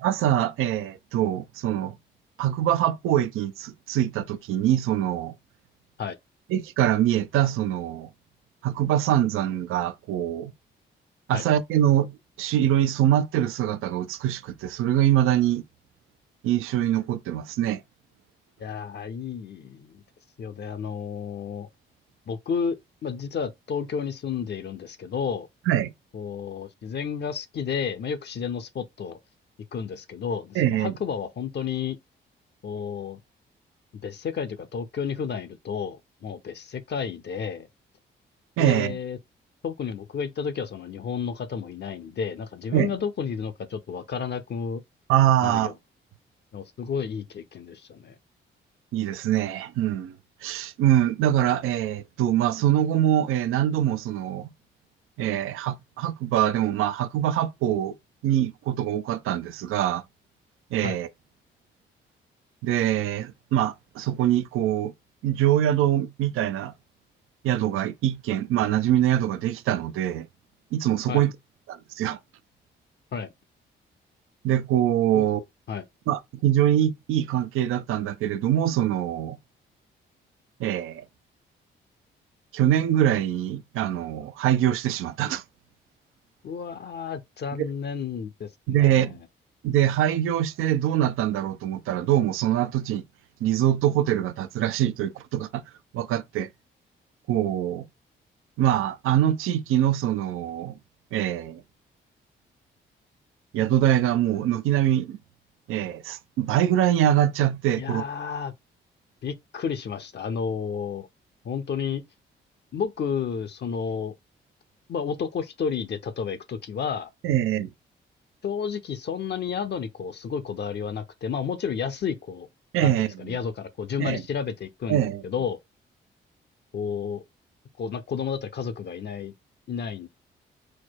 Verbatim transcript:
朝、えっと、その、白馬八方駅につ着いた時に、その、はい。駅から見えたその、白馬三山がこう、はい。朝焼けの朱色に染まってる姿が美しくて、それが未だに印象に残ってますね。いや、いいですよね。あの、僕、ま、実は東京に住んでいるんですけど、はい。こう、自然が好きで、ま、よく自然のスポット行くんですけど、で、そのええええ。白馬はほんとに、こう、別世界というか、東京に普段いると、もう別世界で、ええ。で、特に僕が行った時はその日本の方もいないんで、なんか自分ええ。がどこにいるのかちょっとわからなくなるよああ。の、すごいいい経験でしたね。いいですね。うん。うん、だから、えっと、ま、その後も、え、何度もその、ええ、は白馬でも、ま、白馬八方に行くことが多かったんですが、えはい。え。で、ま、そこにこう、定宿みたいな宿がいっけん、ま、馴染みの宿ができたので、いつもそこにはい。たんですよ。はい。で、お、こはい。う、ま、非常にいい関係だったんだけれども、そのええ。去年ぐらいに、あの、廃業してしまったと。うわ、で残念ですで、ね。で、廃業してどうなったんだろうと思ったら、どうもその跡地にリゾートホテルが建つらしいということが分かって、こう、まあ、あの地域のその、ええ宿代がもう軒並み、ええ、す倍ぐらいに上がっちゃって、いこうや、びっくりしました。あの、ほんとに、僕、その、ま、男ひとりで例えば行く時はええ。正直そんなに宿にこうすごいこだわりはなくて、ま、もちろん安いこう、ええ、なんていうんですかね、宿からこう順番にええ。調べていくんですええ。けどこう、こう、なん子供だったり家族がいないいない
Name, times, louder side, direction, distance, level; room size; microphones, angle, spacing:
voice 1, 0.0-1.9 2.4-5.3 6.5-8.1 8.6-10.5 11.3-15.6 16.4-17.8 25.7-25.9 30.6-30.9 38.6-39.0 42.7-42.9 45.1-45.7 48.9-50.1 50.4-54.5 55.2-57.9 58.2-60.0 60.7-61.1 62.6-64.9 65.2-66.7 67.4-70.3 70.7-71.3 71.7-72.2 74.4-75.4 76.1-79.4 80.6-81.0 82.5-85.4 88.7-89.2 89.6-93.0 93.4-95.6 95.9-96.5 97.3-97.9 98.6-100.7 101.1-101.6 103.5-105.2 105.7-108.0 117.2-117.7 122.7-123.4 124.0-124.2 124.9-125.2, right 11 dB, 85° right, 0.5 m, -24 dB
voice 2, 18.6-20.0 20.4-21.7 22.3-22.8 23.0-25.5 26.1-29.2 29.7-32.0 32.6-33.2 33.9-37.7 38.6-39.2 39.6-44.8 45.4-45.7 46.5-48.2 60.8-61.0 71.1-71.2 73.1-73.3 75.1-75.2 75.7-75.8 86.4-89.2 107.8-108.5 109.2-111.1 111.4-112.0 112.7-114.1 114.9-117.1 118.4-122.5 122.8-122.9 123.2-125.6 126.7-127.2 127.8-129.3 129.7-130.1, left 6 dB, 55° left, 0.6 m, -31 dB
4.3 x 2.1 x 4.5 m
supercardioid pair, 55°, 21 cm